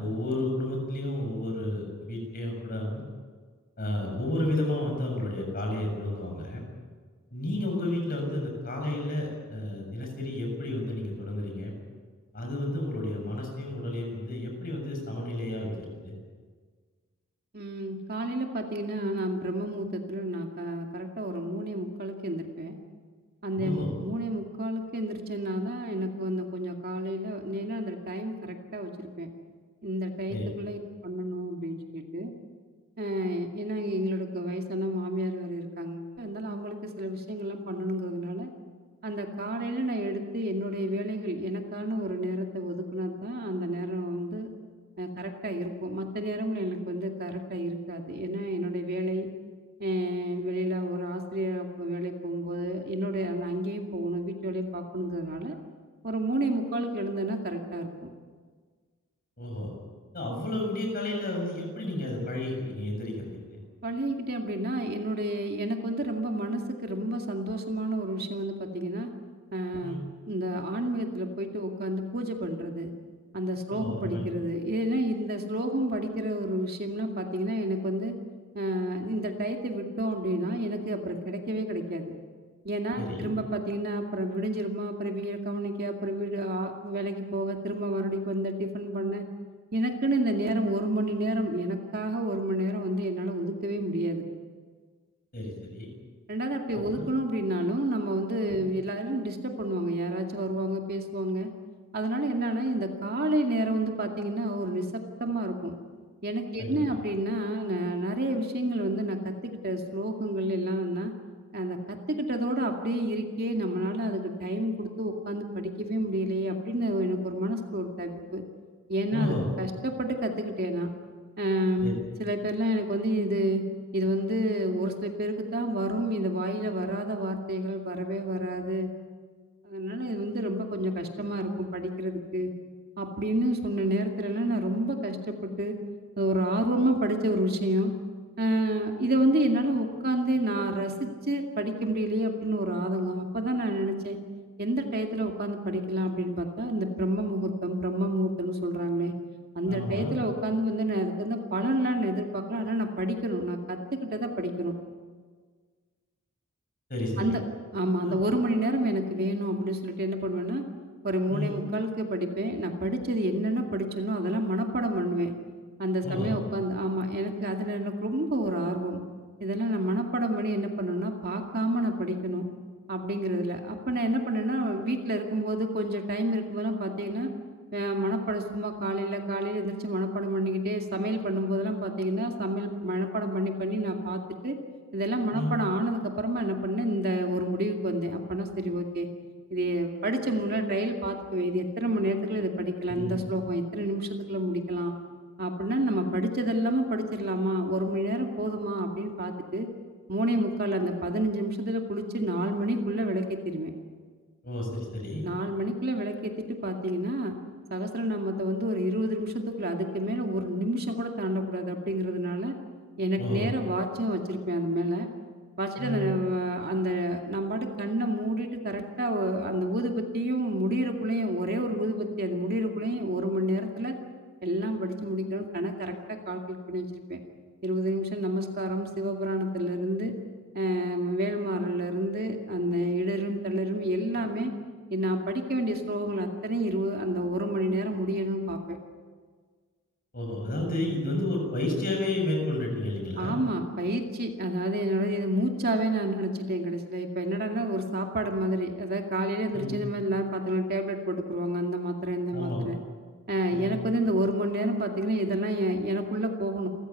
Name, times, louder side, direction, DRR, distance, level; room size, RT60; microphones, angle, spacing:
voice 1, 0.0-3.0 3.8-6.6 7.3-11.7 12.3-15.7 16.0-16.1 23.6-23.9 30.3-30.4 59.4-59.7 60.1-63.6 69.8-70.0 73.7-74.2 83.0-83.3 95.3-95.9 96.9-97.0 98.5-98.6 106.6-107.0 119.1-119.5 121.8-121.9 149.7-150.1 156.9-157.3 158.0-158.1 161.3-161.5 166.0-166.3 185.3-185.5 192.9-193.2 204.4-205.2 213.2-213.5 215.8-216.1 240.1-243.4 249.5-249.8 252.3-252.8 253.5-253.7, left 1 dB, 45° left, 1 dB, 7.3 m, -31 dB
voice 2, 17.5-22.8 23.4-29.3 29.8-32.3 33.0-38.5 39.0-44.5 45.0-49.3 49.8-55.5 56.0-58.1 63.8-69.1 69.5-70.0 70.3-72.9 73.3-78.1 78.5-82.1 82.6-89.2 89.7-94.2 96.3-101.5 101.9-105.8 106.2-111.1 111.5-118.4 118.9-120.9 121.4-123.6 123.9-128.9 129.6-132.5 133.0-135.8 136.2-137.9 138.4-144.2 144.6-149.1 149.6-153.8 154.1-154.7 157.2-157.4 157.7-160.6 161.0-165.3 165.8-169.0 169.4-172.5 172.9-177.3 177.7-184.6 184.9-189.1 189.5-194.9 195.4-199.7 200.1-203.7 205.2-207.3 207.7-212.6 213.0-215.1 215.6-223.9 224.4-227.2 227.6-230.1 230.5-234.5 234.9-238.8 243.2-252.8 253.3-256.7, right 1 dB, 45° right, 3 dB, 2.3 m, -29 dB
28.5 x 15.0 x 8.4 m, 1.5 s
head